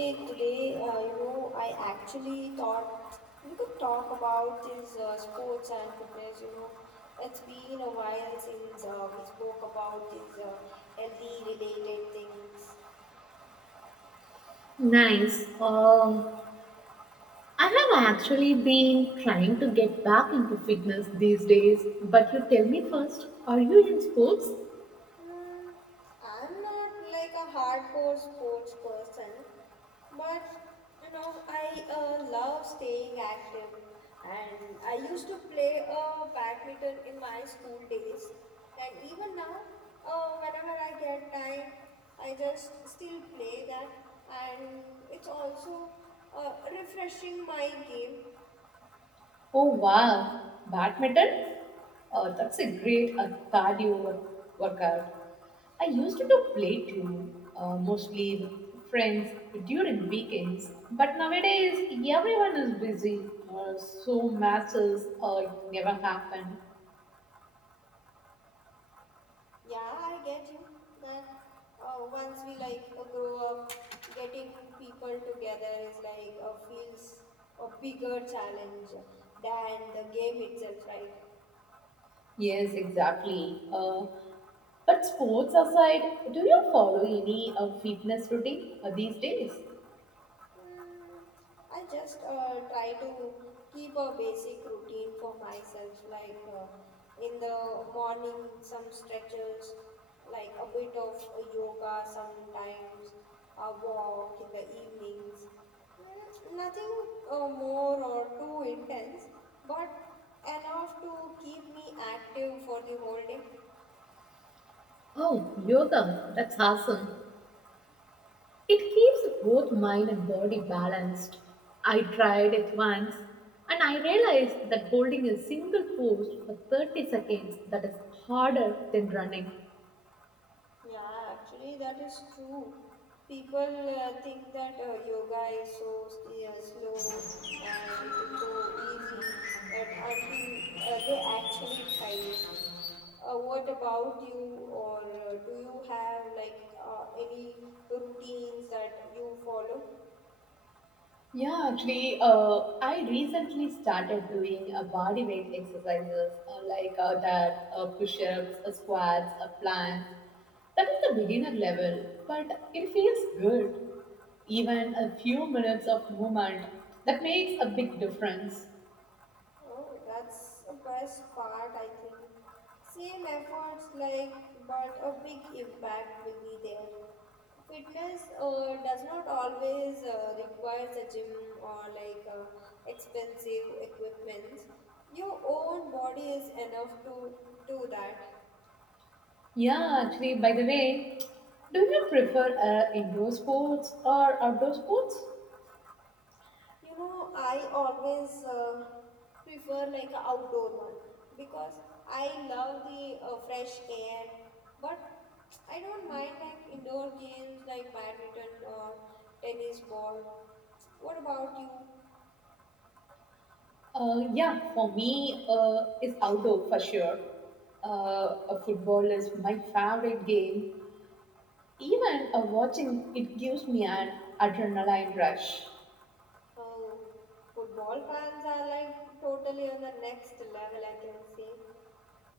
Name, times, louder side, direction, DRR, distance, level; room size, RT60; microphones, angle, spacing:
voice 1, 0.0-2.9 3.4-6.8 7.2-12.7 25.2-25.7 26.2-29.5 30.1-30.6 31.0-38.3 38.8-39.7 40.0-41.8 42.2-43.9 44.2-45.9 46.3-48.2 69.6-70.6 71.0-71.3 71.8-77.2 77.6-79.0 79.4-81.1 90.5-91.3 91.7-93.4 93.7-96.7 97.2-99.7 100.2-103.0 103.6-105.4 106.0-109.2 109.6-110.0 110.4-113.4 130.8-132.8 133.3-137.3 137.6-139.5 139.7-142.5 143.2-147.6 147.9-149.8 169.6-170.3 170.6-172.3 172.9-177.0 177.7-182.5 182.8-184.6 185.1-188.2 196.4-198.9 199.5-201.0 201.3-201.8 202.0-204.3 204.8-205.1 205.7-209.0 209.4-210.3 211.0-211.9 216.2-216.3 226.6-227.1 227.6-231.6, equal, 20° left, 2 dB, 5.6 m, -37 dB
voice 2, 14.8-16.5 17.6-23.2 23.5-24.5 49.5-50.3 50.7-51.4 52.1-54.2 54.6-55.1 55.8-58.5 58.9-59.3 59.5-60.6 60.9-66.6 82.4-84.1 84.9-89.6 115.2-117.1 118.7-121.3 121.8-123.2 123.7-126.3 126.7-127.9 128.3-129.5 151.3-160.0 160.8-163.8 164.5-166.7 167.1-168.6 189.6-191.1 191.7-195.2 213.9-217.2 217.8-220.7 221.8-225.7, right 2 dB, ahead, 2 dB, 2.7 m, -27 dB
sound 1, 137.0-143.0, left 5 dB, 85° left, 3.6 m, -37 dB
28.0 x 23.0 x 5.1 m, 1.3 s
cardioid pair, 90°, 30 cm